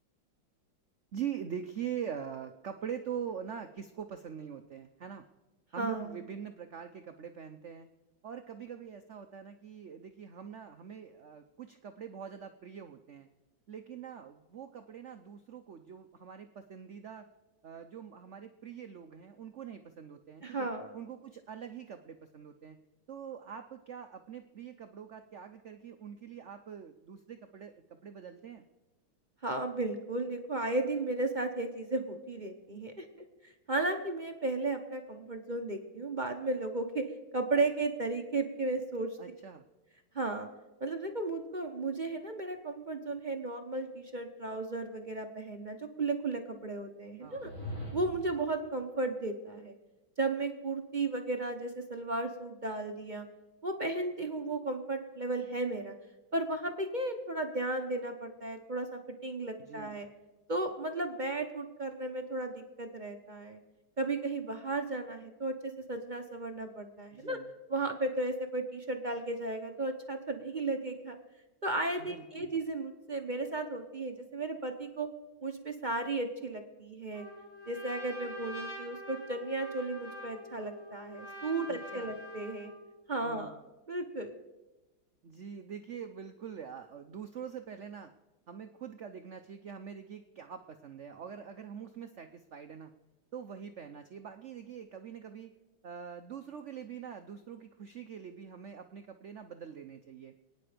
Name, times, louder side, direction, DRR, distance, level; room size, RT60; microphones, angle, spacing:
voice 1, 1.1-5.3 5.7-7.9 8.2-13.3 13.7-17.2 17.6-20.7 20.9-22.8 23.1-28.6 39.2-39.6 47.2-47.5 59.6-60.0 67.1-67.5 72.0-72.5 81.7-82.1 83.2-83.6 85.2-88.1 88.5-92.9 93.3-95.5 95.8-100.3, right 8 dB, 70° right, 7 dB, 0.6 m, -44 dB
voice 2, 5.8-6.1 20.4-20.9 29.4-33.0 33.7-37.0 37.3-39.1 40.1-40.5 40.8-47.5 47.9-49.7 50.2-53.3 53.6-55.9 56.3-60.1 60.5-63.6 64.0-67.4 67.7-71.1 71.6-75.1 75.4-77.2 77.7-82.7 83.1-83.6 83.9-84.4, right 2 dB, 30° right, 4 dB, 0.9 m, -34 dB
sound 1, 47.2-48.4, equal, 55° left, 6.4 m, -41 dB
Trumpet, 77.1-82.8, left 1 dB, 85° left, 5.1 m, -45 dB
27.0 x 9.7 x 5.1 m, 1.1 s
omnidirectional pair, 2.2 m